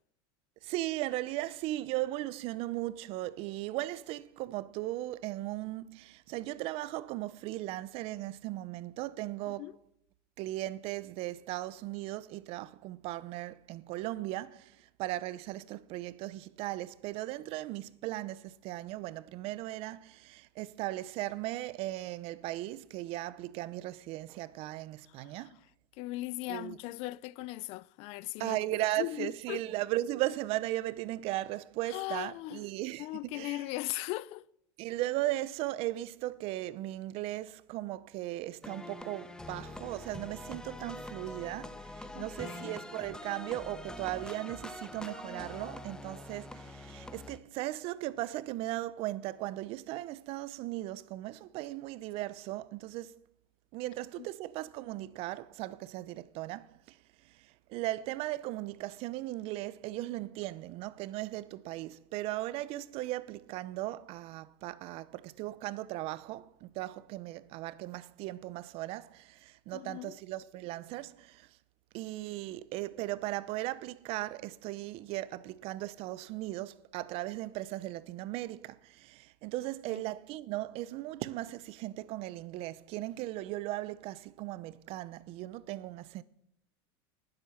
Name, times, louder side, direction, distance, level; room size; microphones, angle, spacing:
voice 1, 0.6-9.7 10.4-25.5 26.5-26.8 28.4-33.6 34.8-53.2 53.7-57.0 57.4-71.5 71.9-86.2, right 16 dB, 55° right, 0.8 m, -37 dB
voice 2, 25.1-25.5 26.0-28.6 29.0-29.6 31.9-32.7 33.0-34.4 42.1-42.7 54.2-54.3 69.7-70.1 79.9-80.0, left 18 dB, 55° left, 0.5 m, -39 dB
sound 1, 38.6-47.4, left 1 dB, 5° left, 1.1 m, -44 dB
19.5 x 7.9 x 7.2 m
supercardioid pair, 120°, 12 cm